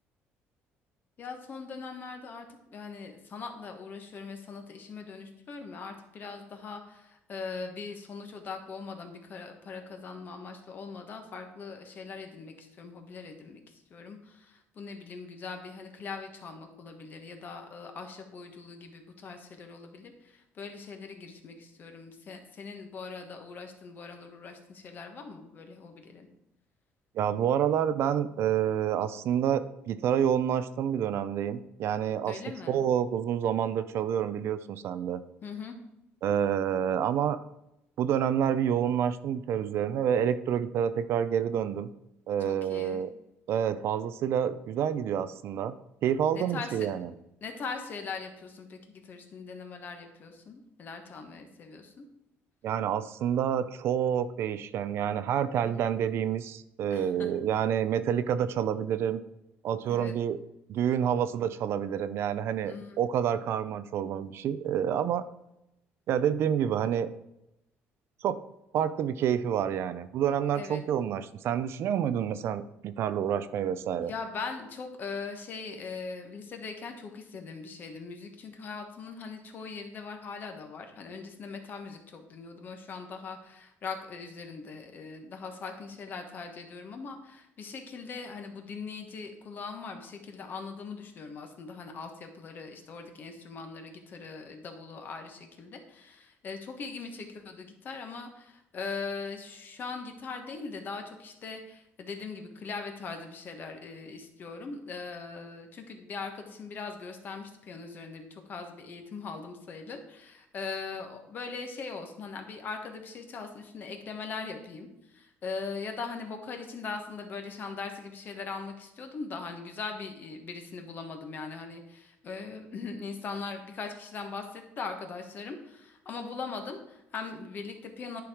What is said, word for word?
Ya son dönemlerde artık yani sanatla uğraşıyorum ve sanatı işime dönüştürüyorum ya artık biraz daha e, bir sonuç odaklı olmadan bir kara- para kazanma amaçlı olmadan farklı şeyler edinmek istiyorum, hobiler edinmek istiyorum. Bu ne bileyim güzel bir hani klavye çalmak olabilir ya da e, ahşap oyunculuğu gibi bu tarz şeyler olabilir. Böyle şeylere girişmek istiyorum. Se- senin bu arada uğraştığın, bu aralar uğraştığın şeyler var mı böyle hobilerin? Ya bu aralar ben e, aslında gitara yoğunlaştığım bir dönemdeyim. Yani Öyle aslında mi? çok uzun zamandır çalıyorum biliyorsun sen de. Hı hı. E, Ama bu dönemler bir yoğunlaştım gitar üzerine ve elektro gitara tekrar geri döndüm. E, Çok iyi. evet fazlasıyla güzel gidiyor aslında. Keyif Ne aldığım bir tarz şey şey- yani. ne tarz şeyler yapıyorsun peki gitar üstünde denemeler yapıyorsun? Neler çalmayı seviyorsun? Yani aslında çok değişken. Yani her telden dediğimiz e, yani Metallica'da çalabilirim. Atıyorum Evet. bir düğün havası da çalabilirim. Yani hani o Hmm. kadar karman çorman bir şey. E, ama ya dediğim gibi hani çok farklı bir keyfi var yani. Bu dönemler çok Evet. yoğunlaştım. Sen düşünüyor muydun mesela gitarla uğraşmayı vesaire? Ya ben çok e, şey e, lisedeyken çok istediğim bir şeydi müzik çünkü hayatımın hani çoğu yerinde var hala da var. Hani öncesinde metal müzik çok dinliyordum ama şu an daha rock e, üzerinde e, daha sakin şeyler tercih ediyorum ama bir şekilde hani bu dinleyici kulağım var bir şekilde anladığımı düşünüyorum aslında hani altyapıları işte oradaki enstrümanları gitarı e, davulu ayrı şekilde. E, çok ilgimi çekiyordu gitar ama e, şu an gitar değil de daha çok işte dediğim gibi klavye tarzı bir şeyler e, istiyorum. E, çünkü bir arkadaşım biraz göstermişti piyano üzerinde çok az bir eğitim aldım sayılır. E, Böyle şey olsun hani bir arkada bir şey çalsın üstüne eklemeler yapayım. E, ya da hani vokal için de aslında böyle şan dersi gibi şeyler almak istiyordum da hani güzel bir e, birisini bulamadım yani hani e, insanlar birkaç kişiden bahsetti de arkadaşlarım ama bulamadım. Hem birlikte piyano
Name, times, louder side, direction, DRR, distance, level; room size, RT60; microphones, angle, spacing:
voice 1, 1.2-13.6 13.9-26.3 32.3-32.9 35.4-35.8 42.4-43.0 46.3-46.9 47.4-52.0 55.6-55.8 56.9-57.3 59.9-60.2 62.7-63.0 70.5-70.8 74.1-114.9 115.1-128.2, left 4 dB, 40° left, 5 dB, 1.4 m, -41 dB
voice 2, 27.2-32.4 32.7-35.2 36.2-37.4 38.0-41.9 42.3-43.1 43.5-45.7 46.0-47.1 52.6-59.2 59.6-60.4 60.7-65.3 66.1-67.1 68.2-68.4 68.7-74.1, right 9 dB, 60° right, 13 dB, 0.5 m, -28 dB
10.5 x 4.7 x 5.0 m, 0.85 s
cardioid pair, 135°, 5 cm